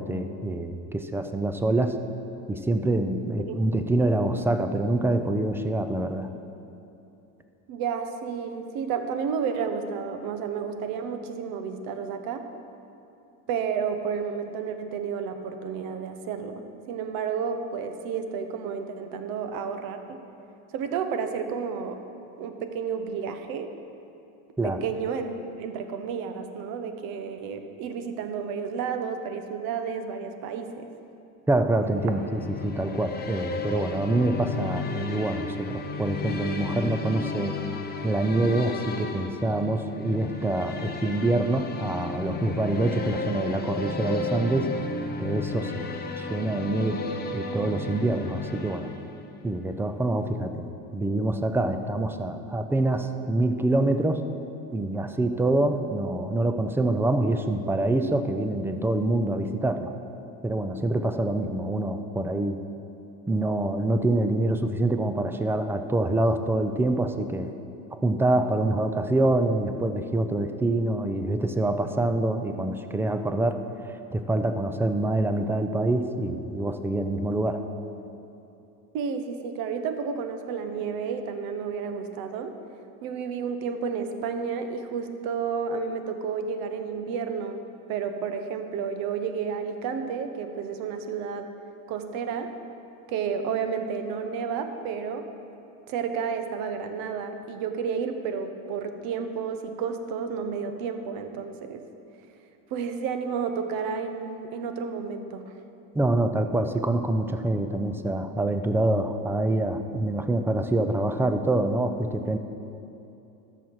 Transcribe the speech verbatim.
eh, que se hacen las olas, y siempre eh, un destino era Osaka, pero nunca he podido llegar, la verdad. Ya, sí, sí, ta- también me hubiera gustado, o sea, me gustaría muchísimo visitar Osaka, pero por el momento no he tenido la oportunidad de hacerlo. Sin embargo, pues sí estoy como intentando ahorrar, sobre todo para hacer como un pequeño viaje, Claro. pequeño en- entre comillas, ¿no? De que ir visitando varios lados, varias ciudades, varios países. Claro, claro, te entiendo, sí, sí, sí, tal cual. Eh, pero bueno, a mí me pasa igual nosotros. Por ejemplo, mi mujer no conoce la nieve, así que pensábamos ir esta, este invierno a lo que es Bariloche, que es la zona de la cordillera de los Andes, que eso se llena de nieve eh, todos los inviernos, así que bueno. Y de todas formas, vos fíjate, vivimos acá, estamos a, a apenas mil kilómetros y así todo no, no lo conocemos, nos vamos y es un paraíso que vienen de todo el mundo a visitarlo. Pero bueno, siempre pasa lo mismo, uno por ahí no, no tiene el dinero suficiente como para llegar a todos lados todo el tiempo, así que juntás para unas vacaciones, y después elegís otro destino y este se va pasando y cuando querés acordar te falta conocer más de la mitad del país y, y vos seguís en el mismo lugar. Sí, sí, sí, claro. Yo tampoco conozco la nieve y también me hubiera gustado. Yo viví un tiempo en España y justo a mí me tocó llegar en invierno, pero por ejemplo, yo llegué a Alicante, que pues es una ciudad costera, que obviamente no neva, pero cerca estaba Granada y yo quería ir, pero por tiempos y costos no me dio tiempo, entonces pues ya ni modo tocará en, en otro momento. No, no, tal cual, sí conozco mucha gente que también se ha aventurado ahí, a, me imagino que habrá sido a trabajar y todo, ¿no? Fuiste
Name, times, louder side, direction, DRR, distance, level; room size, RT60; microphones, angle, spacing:
voice 1, 0.0-1.9 2.5-6.3 24.6-24.8 31.5-37.6 38.0-44.7 45.2-45.9 46.2-47.0 47.3-48.9 49.4-50.5 50.9-54.2 54.7-59.9 60.4-62.6 63.3-67.5 67.9-73.6 74.1-77.6 105.9-112.4, right 2 dB, 5° right, 8 dB, 0.3 m, -26 dB
voice 2, 7.7-12.5 13.5-20.2 20.7-22.0 22.4-23.7 24.6-25.3 25.6-30.9 78.9-82.6 83.0-91.5 91.9-92.6 93.1-95.3 95.9-101.9 102.7-105.6, right 6 dB, 60° right, 7 dB, 0.9 m, -31 dB
sound 1, 31.7-49.4, left 3 dB, 25° left, 0.8 m, -34 dB
13.5 x 5.8 x 4.6 m, 2.8 s
supercardioid pair, 110°, 40 cm